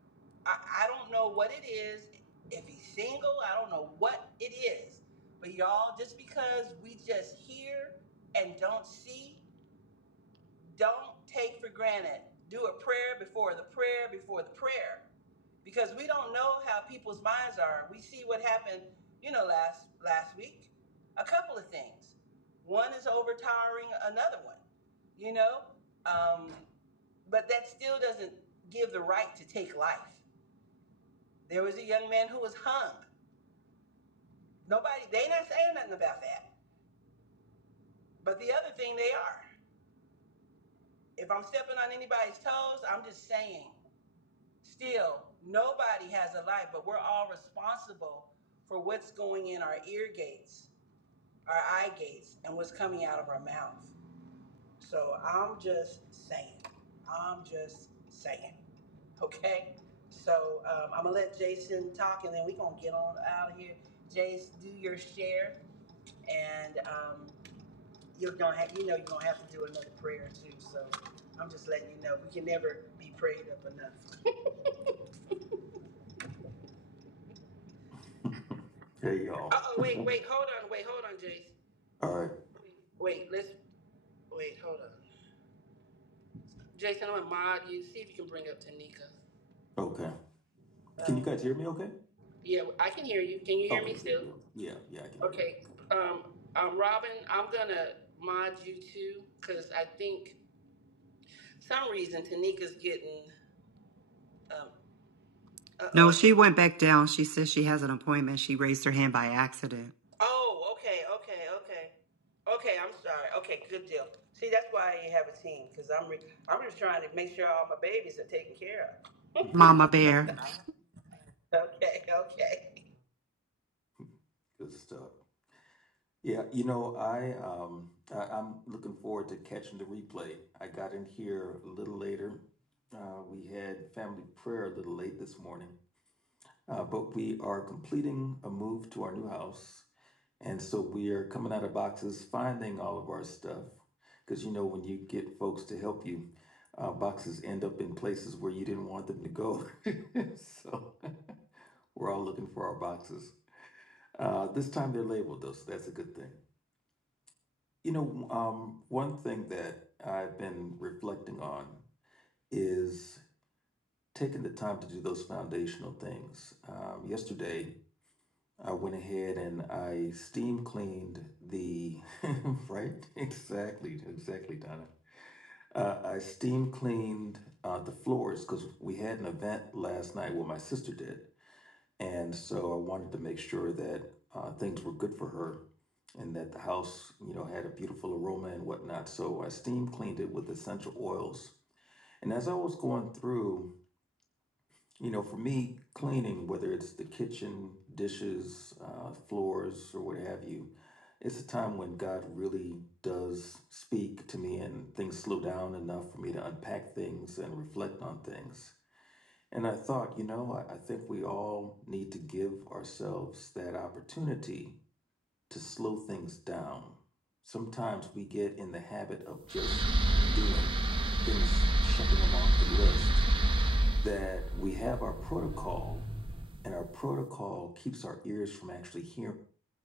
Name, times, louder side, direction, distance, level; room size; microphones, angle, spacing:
voice 1, 0.2-2.1 2.4-5.0 5.4-7.9 8.3-9.4 10.6-12.2 12.5-15.0 15.7-18.8 19.2-19.7 20.0-20.5 21.2-21.9 22.7-24.5 25.2-25.6 26.0-26.6 27.3-28.3 28.6-30.0 31.5-33.0 34.7-36.4 38.2-39.5 41.2-43.7 44.8-48.2 48.7-50.6 51.5-56.7 57.0-78.2 79.5-81.4 83.0-83.5 84.3-84.9 86.3-89.1 91.0-91.2 92.4-94.2 95.2-100.2 101.3-103.3 104.5-104.7 105.8-106.2 110.2-111.9 112.5-114.1 114.4-116.2 116.5-118.9 119.3-119.7 120.3-120.5 121.1-121.2 121.5-122.6, right 4 dB, 50° right, 1.9 m, -34 dB
voice 2, 77.9-78.4 79.0-79.5 79.9-80.0 82.0-82.4 89.8-90.2 91.0-91.9 93.7-95.3 119.4-120.3 124.0-124.1 124.6-125.1 125.5-125.6 126.2-132.4 132.9-135.7 136.7-139.8 140.4-143.7 144.1-151.1 151.5-156.4 157.8-161.8 162.5-163.2 164.1-167.7 168.6-181.2 181.4-181.7 182.0-184.0 184.3-185.6 186.1-191.5 191.9-193.7 195.0-208.7 209.1-209.2 209.5-214.7 215.5-217.0 217.5-219.8 220.2-220.8 221.2-223.1 223.4-226.0 226.6-229.3, equal, 5° left, 3.8 m, -38 dB
voice 3, 105.9-109.9 119.5-120.3, right 5 dB, 80° right, 0.7 m, -23 dB
sound 1, 219.5-226.7, right 1 dB, 25° right, 1.6 m, -28 dB
19.0 x 16.5 x 4.1 m
head